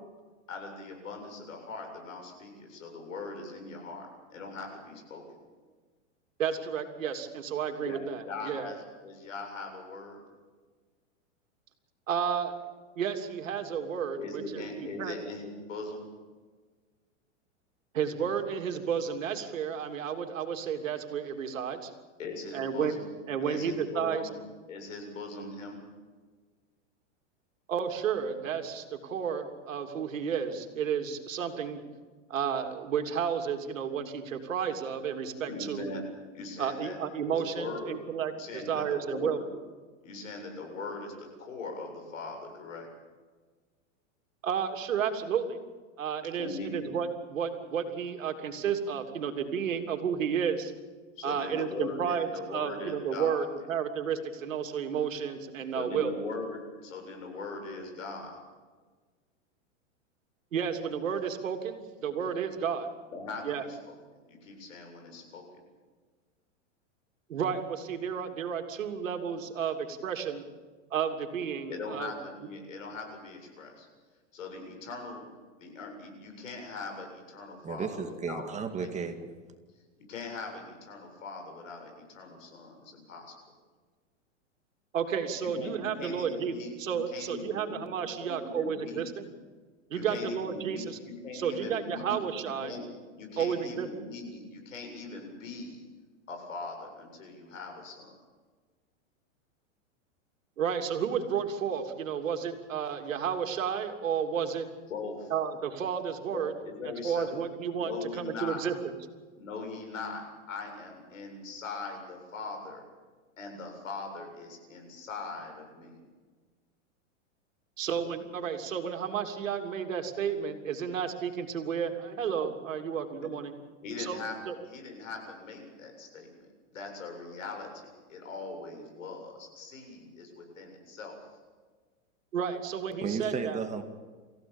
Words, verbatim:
Out of the abundance of the heart, the mouth speaketh. So the word is in your heart. It don't have to be spoken. That's correct, yes, and so I agree with that. Yah yeah. has, does Yah have a word? Uh, yes, he has a word, is which it, is, is it in his bosom? His word in his bosom. That's fair. I mean, I would I would say that's where it resides. It's his and bosom. when and when is he decides, is his bosom him? Oh, sure. That's the core of who he is. It is something uh, which houses, you know, what he comprised of in respect to uh, e emotions, intellect, desires, and will. You're saying that the word is the core of the Father, correct? Uh, sure, absolutely. Uh, it is. It is what what what he uh, consists of. You know, the being of who he is. Uh, it is comprised of, you know, the word, characteristics, and also emotions and uh, will. So then the word is God. Yes, when the word is spoken, the word is God. Yes. You keep saying when it's spoken. Right. Well, see, there are there are two levels of expression of the being. It don't uh, have to be. It don't have to be expressed. So the eternal, the you can't have an eternal Father. Yeah, this is getting complicated. You can't have an eternal Father without an eternal Son. It's impossible. Okay, so you have the Lord Jesus. So so you have the Hamashiach always existing. You got the Lord Jesus. So you got Yahweh Shai always existing. You can't even be a father until you have a son. Right. So who was brought forth? You know, was it uh, Yahweh Shai or was it uh, the Father's word as far as what he wanted to come into existence? No, ye not. I am inside the Father, and the Father is inside of me. So when, all right, so when Hamashiach made that statement, is it not speaking to where, hello, uh, you're welcome, good morning. He didn't, so, have to, so, he didn't have to make that statement. That's a reality. It always was. Seed is within itself. Right, so when he when said that,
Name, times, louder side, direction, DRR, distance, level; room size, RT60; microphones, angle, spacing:
voice 1, 0.5-5.4 7.8-10.2 14.2-16.0 22.2-23.1 23.4-24.4 24.7-25.8 35.4-36.0 36.3-39.5 40.0-42.9 46.4-46.9 51.2-53.7 55.7-58.4 63.1-64.0 64.3-65.5 71.7-73.9 74.3-75.2 75.6-78.4 78.8-79.1 80.1-83.3 85.4-89.1 89.9-92.9 93.1-95.8 96.3-98.1 104.9-105.3 106.3-107.3 107.7-108.6 109.3-112.8 113.4-116.0 123.2-123.3 123.8-131.2, left 3 dB, 85° left, 3 dB, 7.7 m, -41 dB
voice 2, 6.4-8.7 12.1-12.5 12.9-15.2 17.9-21.9 22.5-23.0 23.3-24.2 27.7-31.8 32.3-35.9 36.6-39.4 44.4-45.6 46.0-50.7 51.2-56.1 60.5-62.9 63.4-63.7 67.3-70.4 70.9-72.1 84.9-89.3 89.9-91.0 91.3-92.7 93.4-94.0 100.6-104.7 105.3-106.5 106.8-108.9 117.8-123.5 124.0-124.2 124.5-124.6 132.3-133.6, right 7 dB, 85° right, 5 dB, 3.1 m, -32 dB
voice 3, 77.6-79.3 133.0-133.8, right 5 dB, 20° right, 6 dB, 2.2 m, -34 dB
27.5 x 16.0 x 7.3 m, 1.4 s
hypercardioid pair, 135°, 38 cm